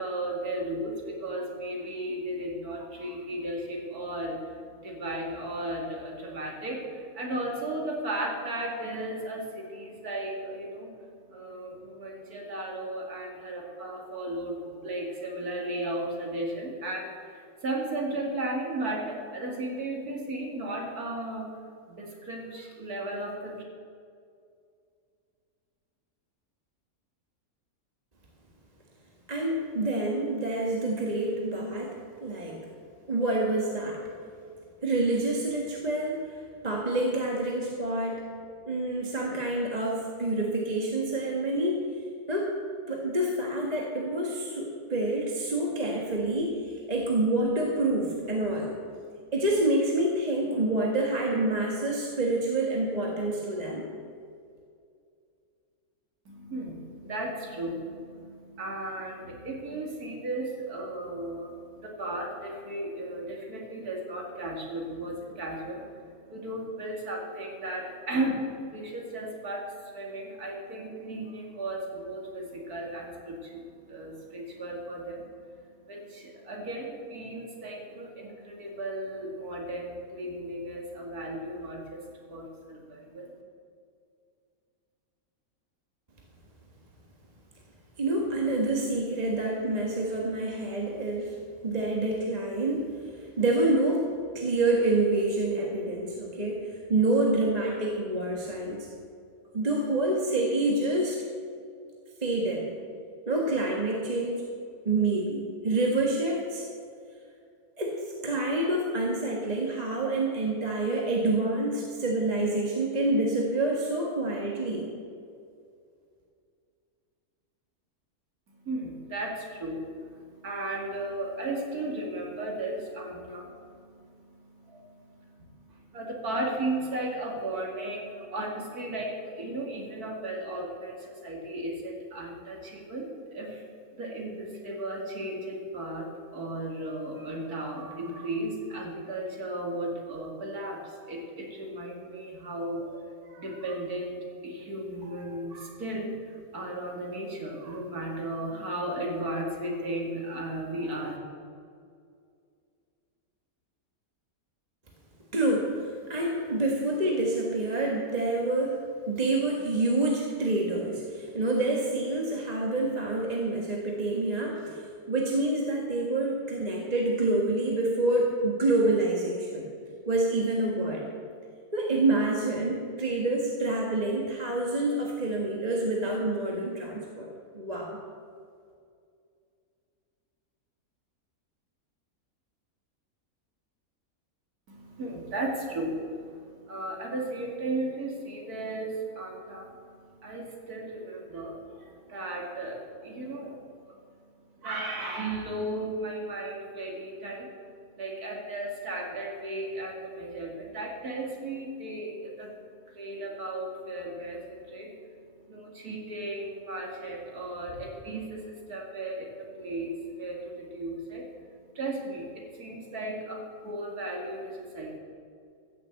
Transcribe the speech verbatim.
uh, their rules because maybe they did not treat leadership or divine or uh, dramatic. And also the fact that there is a cities like uh, you know uh, Mohenjo-daro and Harappa followed like similar layout suggestion and some central planning, but at the same time, if you see not a description level of the And then there's the Great Bath. Like, what was that? Religious ritual, public gathering spot, mm, some kind of purification ceremony. No, but the fact that it was so- built so carefully, like waterproofed and all, it just makes me think water had massive spiritual importance to them. Hmm, that's true. And if you see this, uh, the path definitely, uh, definitely does not casual, wasn't casual. You don't build something that precious just but swimming. I think cleaning was both physical and spiritual, uh, spiritual for them, which again feels like you know, incredible modern cleanliness, a value not just for survival. You know, another secret that messes on my head is their decline. There were no clear invasion evidence, okay? No dramatic war signs. The whole city just faded. No climate change, maybe. River shifts, it's kind of unsettling how an entire advanced civilization can disappear so quietly. Hmm, that's true. And uh, I still remember this, Amna. Uh, the part feels like a warning. Honestly, like, you know, even a well organized society isn't untouchable. If the invisible change in path or uh, a doubt increased, agriculture would uh, collapse. It, it reminds me how dependent humans still are on the nature, no matter how advanced we think uh, we are. True. And before they disappeared, there were they were huge traders. You know, their seals have been found in Mesopotamia, which means that they were connected globally before globalization was even a word. Now imagine traders traveling thousands of kilometers without modern transport. Wow. Hmm, that's true. Uh, at the same time, if you see this, Anna, I still remember that, uh, you know, that blow my mind very time, like at their standard weight and the measurement. That tells me they, the grade about fairness in trade, no cheating, margin, or at least the system where in the place where to reduce it. Trust me, it seems like a core value in a society.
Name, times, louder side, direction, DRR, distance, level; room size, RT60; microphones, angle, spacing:
voice 1, 0.0-21.5 21.9-23.6 56.3-83.4 118.5-133.6 133.9-144.2 144.4-151.2 184.7-215.0, right 1 dB, 85° right, 0 dB, 2.7 m, -35 dB
voice 2, 29.3-32.6 33.1-34.0 34.8-38.3 38.7-41.9 42.3-42.5 42.9-48.7 49.3-53.9 88.0-91.4 91.6-94.1 94.3-98.9 99.5-101.2 102.2-102.7 103.3-104.4 104.8-106.7 107.8-114.9 155.3-158.8 159.1-169.7 170.1-171.1 171.7-177.3 177.5-178.0, right 2 dB, 25° right, -2 dB, 1.6 m, -27 dB
15.5 x 6.8 x 8.2 m, 2.3 s
omnidirectional pair, 1.6 m